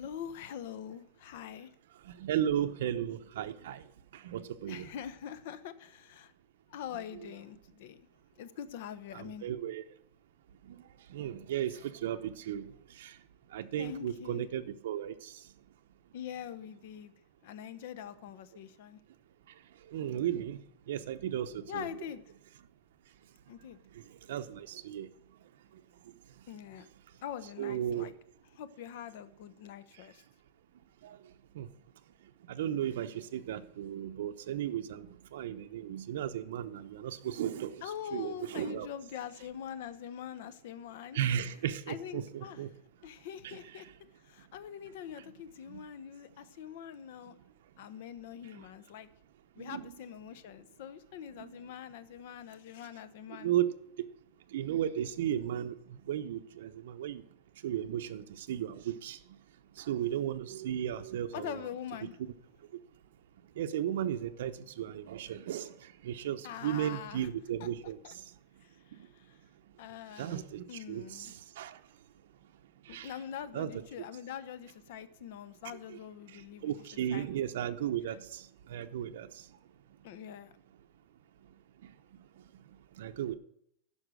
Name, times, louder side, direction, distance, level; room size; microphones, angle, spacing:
voice 1, 0.0-1.7 4.7-6.3 6.7-8.1 8.4-9.5 13.8-14.5 16.1-17.1 17.4-19.0 21.7-22.2 23.5-23.8 26.5-26.9 27.2-28.1 28.5-30.1 37.8-41.2 41.9-42.6 43.0-43.8 44.3-47.3 47.8-49.1 49.6-53.5 61.3-62.1 66.4-67.3 67.6-67.7 68.0-68.1 69.8-70.4 70.7-71.3 72.9-76.8 77.1-77.3 80.0-80.5, left 9 dB, 55° left, 0.8 m, -43 dB
voice 2, 1.9-4.9 7.1-7.3 9.1-9.8 10.6-13.2 13.5-15.5 19.5-21.9 23.9-25.1 25.7-26.4 27.6-28.1 29.9-30.1 31.0-31.7 32.2-38.9 41.1-42.7 43.4-43.9 45.2-45.3 45.7-45.9 47.2-47.3 48.4-48.7 49.6-50.0 51.3-51.7 53.3-54.1 54.5-57.2 57.6-59.4 59.7-61.7 62.0-62.1 62.7-62.8 63.5-68.4 68.9-69.1 69.7-69.8 70.1-71.8 72.8-73.1 73.5-73.8 75.6-76.0 76.3-79.6 81.8-83.4, right 10 dB, 75° right, 0.8 m, -36 dB
11.5 x 5.5 x 6.2 m
supercardioid pair, 170°, 0 cm